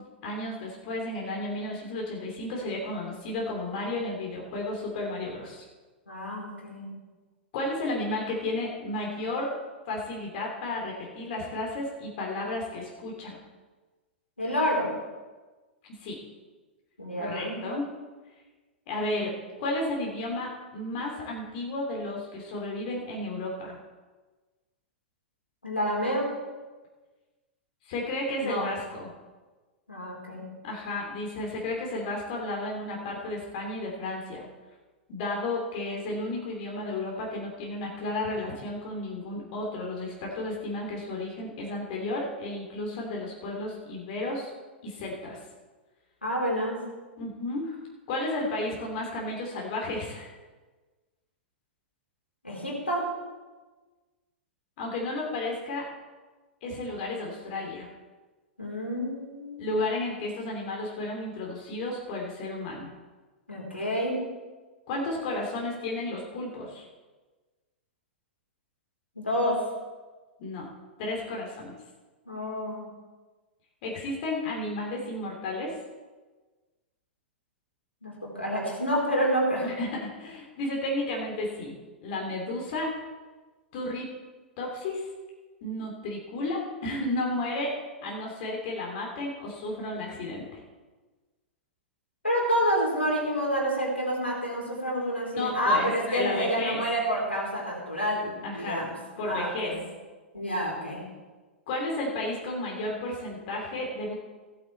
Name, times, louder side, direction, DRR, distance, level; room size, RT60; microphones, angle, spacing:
voice 1, 0.2-5.6 7.5-9.5 9.8-13.4 16.0-16.2 17.2-17.9 18.9-19.3 19.6-23.8 27.9-29.1 30.6-34.4 35.1-44.5 44.8-45.4 47.2-47.8 48.1-50.3 54.8-55.9 56.6-57.9 59.6-62.9 64.9-66.9 70.4-70.7 71.0-71.7 73.8-75.8 79.6-81.7 82.0-82.9 83.7-84.1 84.6-85.1 85.6-87.7 88.0-90.4 95.3-96.8 98.4-98.9 99.2-99.7 101.7-104.1, left 2 dB, 45° left, -2 dB, 3.3 m, -33 dB
voice 2, 6.1-6.9 14.4-14.9 17.0-17.6 25.6-26.3 28.4-28.7 29.9-30.4 46.2-46.8 52.4-53.1 58.6-59.7 63.5-64.2 69.2-69.6 72.3-72.9 78.0-79.7 92.2-99.0 99.2-99.8 100.3-101.0, equal, 85° left, -3 dB, 4.0 m, -28 dB
17.5 x 8.2 x 4.3 m, 1.3 s
figure-of-eight pair, 100°, 6 cm